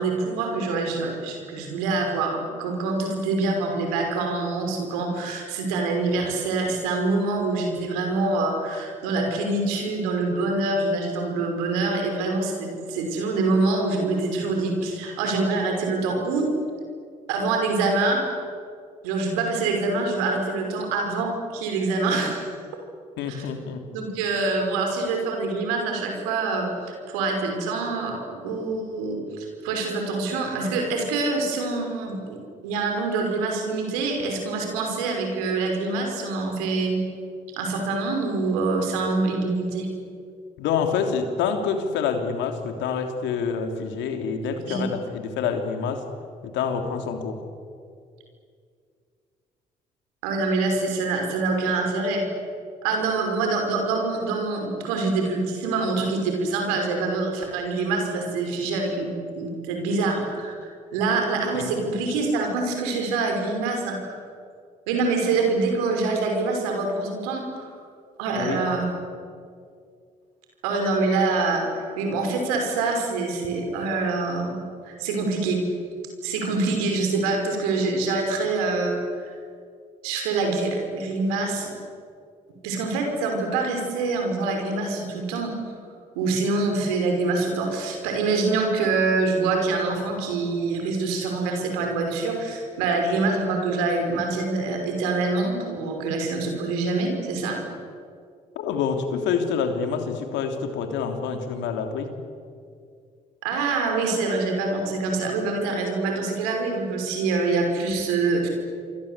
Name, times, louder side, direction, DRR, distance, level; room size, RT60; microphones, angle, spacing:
voice 1, 0.0-16.5 17.3-18.2 19.0-22.5 23.3-23.5 23.9-37.0 37.6-39.9 44.7-44.9 50.2-52.2 52.8-59.1 59.4-64.2 64.9-67.7 68.2-68.9 70.6-71.7 72.0-74.6 74.8-75.6 76.2-79.3 80.0-81.7 82.6-85.6 86.2-97.6 103.4-108.5, right 3 dB, 85° right, 3 dB, 5.6 m, -25 dB
voice 2, 23.2-23.9 40.6-46.0 46.4-47.4 61.5-61.6 68.3-68.6 98.5-102.1, left 6 dB, 75° left, 5 dB, 3.3 m, -27 dB
28.0 x 25.0 x 8.4 m, 2.3 s
hypercardioid pair, 50°, 19 cm